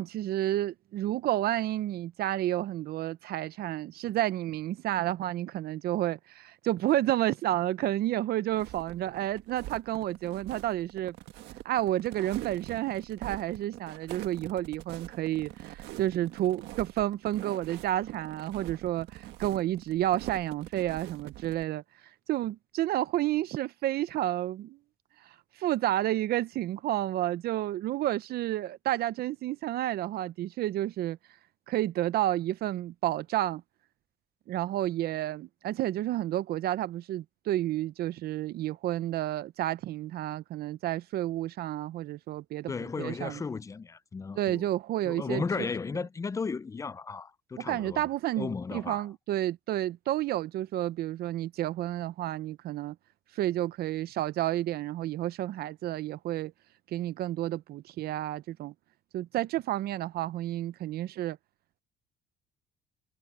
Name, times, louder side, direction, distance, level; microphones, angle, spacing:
voice 1, 0.0-11.1 11.6-21.8 22.3-24.8 25.6-31.2 31.7-33.6 34.5-42.7 43.0-43.4 44.4-45.4 47.6-53.0 53.3-56.5 56.9-58.7 59.1-61.4, right 14 dB, 65° right, 0.6 m, -30 dB
sound 1, 8.5-21.6, right 16 dB, 90° right, 1.7 m, -45 dB
voice 2, 42.7-44.6 45.0-48.0 48.4-49.1, left 5 dB, 20° left, 0.4 m, -35 dB
cardioid pair, 110°, 17 cm